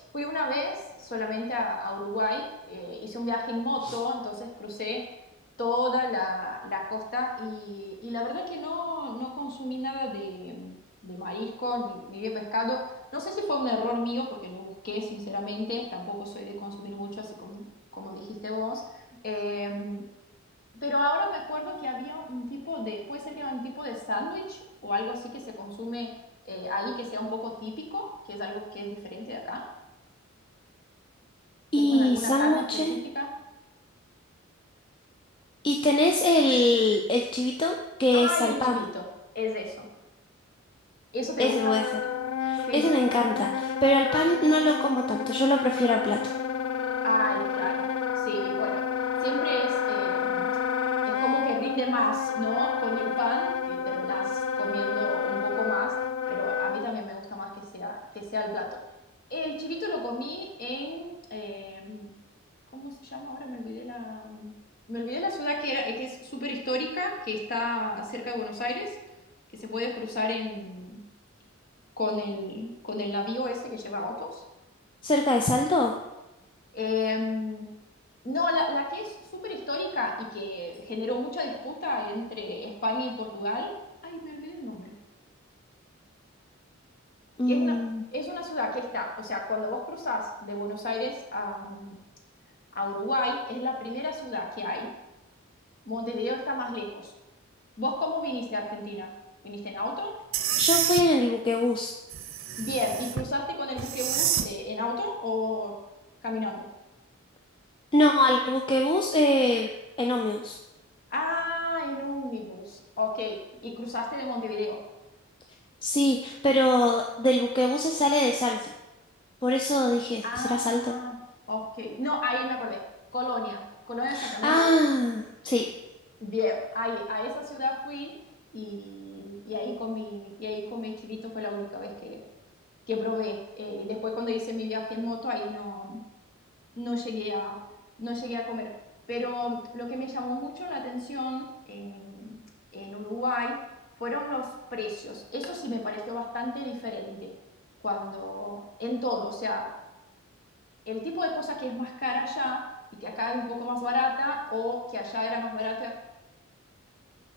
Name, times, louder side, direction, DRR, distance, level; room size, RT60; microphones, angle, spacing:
voice 1, 0.1-5.0 5.6-10.8 11.0-12.8 13.1-18.8 19.2-20.0 20.8-26.1 26.4-29.6 31.9-33.3 38.1-39.0 39.3-39.8 41.1-41.7 42.7-42.9 47.0-47.8 48.2-48.8 49.2-50.5 51.0-54.3 54.6-55.9 56.3-58.7 59.3-62.1 62.7-64.5 64.9-68.9 69.6-71.0 72.0-74.4 76.7-77.7 78.2-83.7 84.0-84.9 87.5-87.8 88.1-92.0 92.7-94.9 95.8-97.1 97.8-99.1 99.4-100.1 102.6-105.8 106.2-106.6 111.1-114.8 120.2-121.1 121.5-122.8 123.1-124.7 126.2-128.1 128.5-132.2 132.9-136.0 136.8-137.6 138.0-138.7 139.1-142.4 142.7-143.6 144.0-147.3 147.8-149.7 150.9-152.6 153.0-155.9, left 2 dB, 45° left, 2 dB, 1.3 m, -32 dB
voice 2, 31.7-32.9 35.6-37.7 38.0-38.8 41.4-41.8 42.4-46.3 75.0-75.9 87.4-88.0 100.6-101.9 107.9-109.7 110.0-110.6 115.8-118.7 119.4-120.9 124.1-125.7, left 1 dB, 25° left, 2 dB, 0.5 m, -24 dB
Wind instrument woodwind instrument, 41.4-56.9, left 7 dB, 90° left, 0.3 m, -30 dB
sound 1, 100.3-101.0 102.1-103.3 103.8-104.5, right 10 dB, 80° right, 0.6 m, -28 dB
7.2 x 4.8 x 5.9 m, 0.98 s
head